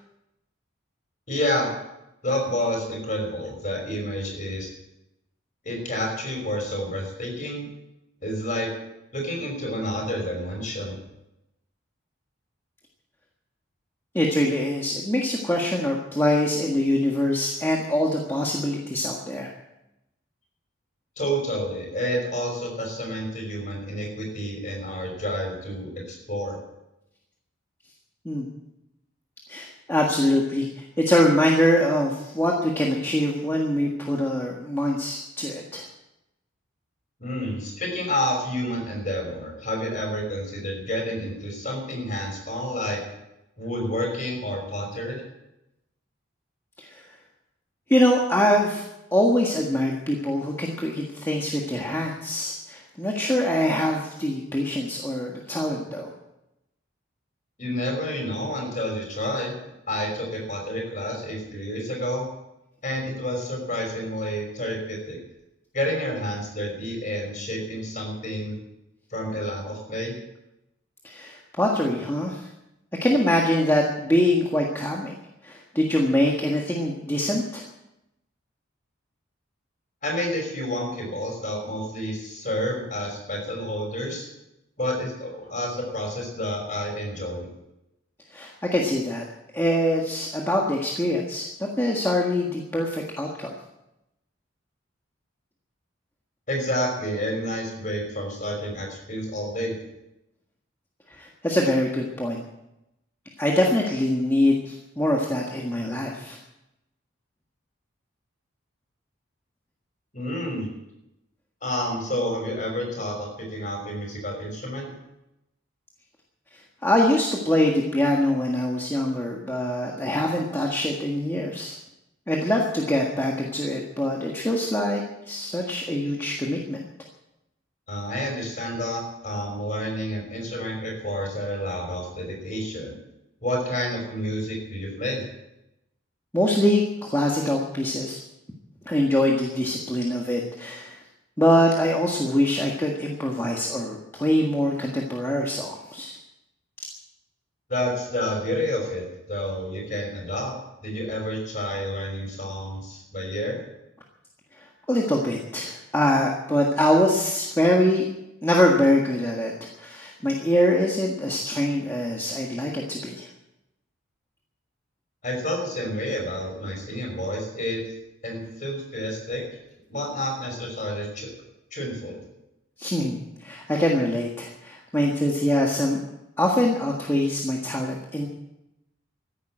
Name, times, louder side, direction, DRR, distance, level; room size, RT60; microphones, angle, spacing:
voice 1, 1.3-1.7 2.2-4.7 5.6-7.7 8.2-8.7 9.1-11.0 21.2-26.6 37.2-43.0 43.6-45.2 57.6-59.5 59.9-62.2 62.8-65.2 65.7-68.6 69.1-70.2 80.0-84.3 84.8-87.5 96.5-99.8 110.1-110.7 111.6-114.9 127.9-132.9 133.4-135.2 147.7-150.5 150.8-153.6 165.2-167.8 168.2-169.4 169.9-171.3 171.7-172.2, equal, 40° left, 2 dB, 5.8 m, -29 dB
voice 2, 14.1-19.5 28.2-28.5 29.5-35.9 46.8-47.0 47.9-48.8 49.1-56.1 71.0-72.5 73.0-75.1 75.4-77.6 88.3-89.2 89.5-93.5 101.1-102.4 103.4-106.4 116.8-121.8 122.3-126.8 136.3-138.2 138.8-141.0 141.4-146.2 154.9-158.1 158.4-163.3 172.8-176.0 176.4-178.3, left 1 dB, 10° left, -2 dB, 1.6 m, -24 dB
14.5 x 11.0 x 8.9 m, 0.89 s
head